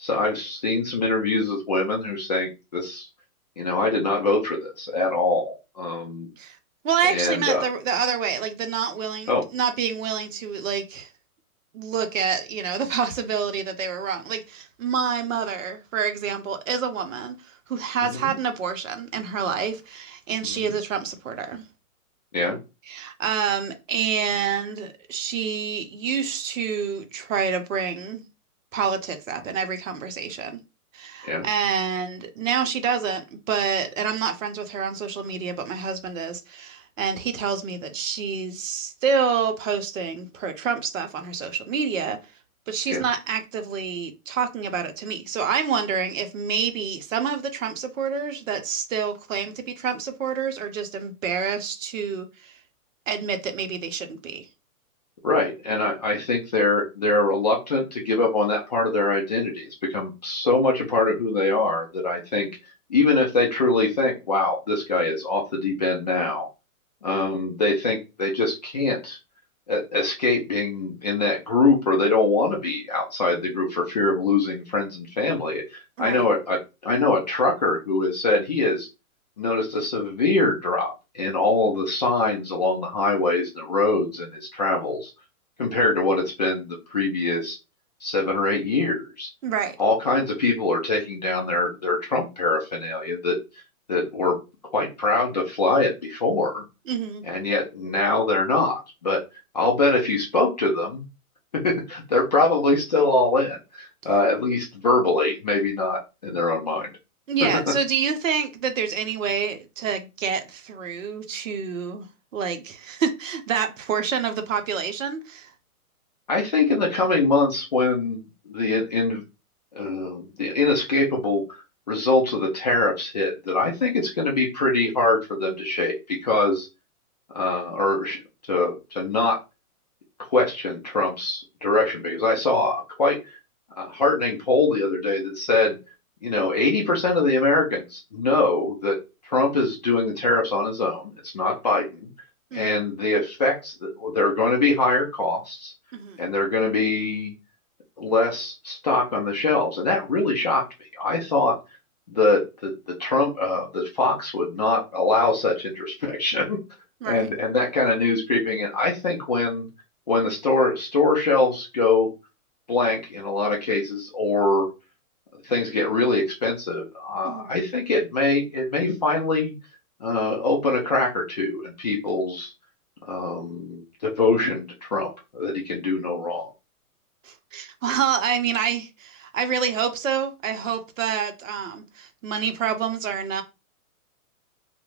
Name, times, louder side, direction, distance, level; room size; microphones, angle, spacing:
voice 1, 0.0-3.1 3.6-6.3 7.1-7.6 9.3-9.4 18.0-18.4 20.4-20.6 22.3-22.6 31.2-31.5 42.9-43.0 55.2-62.5 62.9-66.5 67.0-69.2 69.7-75.6 76.0-76.6 76.8-78.9 79.4-85.1 85.6-87.6 88.0-89.3 89.8-93.4 93.9-94.4 94.7-96.6 97.3-99.2 99.5-101.0 101.6-106.9 116.3-118.2 118.5-119.2 119.7-121.4 121.9-126.7 127.3-128.2 128.5-129.4 130.3-133.2 133.8-135.8 136.2-139.0 139.2-142.1 142.5-145.7 146.2-147.3 148.0-150.6 150.9-151.5 152.1-152.7 153.0-156.6 157.1-159.7 160.1-162.1 162.7-164.7 165.4-169.5 170.0-172.5 173.1-176.5, left 3 dB, 30° left, 0.4 m, -23 dB
voice 2, 6.8-11.1 11.7-21.7 22.9-28.2 28.7-30.6 30.9-42.2 42.7-52.5 53.1-54.5 76.0-76.2 89.4-89.8 96.9-97.2 107.3-112.1 112.3-115.5 142.5-142.8 145.9-146.2 157.0-157.3 167.2-167.5 177.2-183.4, right 7 dB, 60° right, 0.7 m, -27 dB
2.3 x 2.1 x 3.0 m
hypercardioid pair, 140°, 44 cm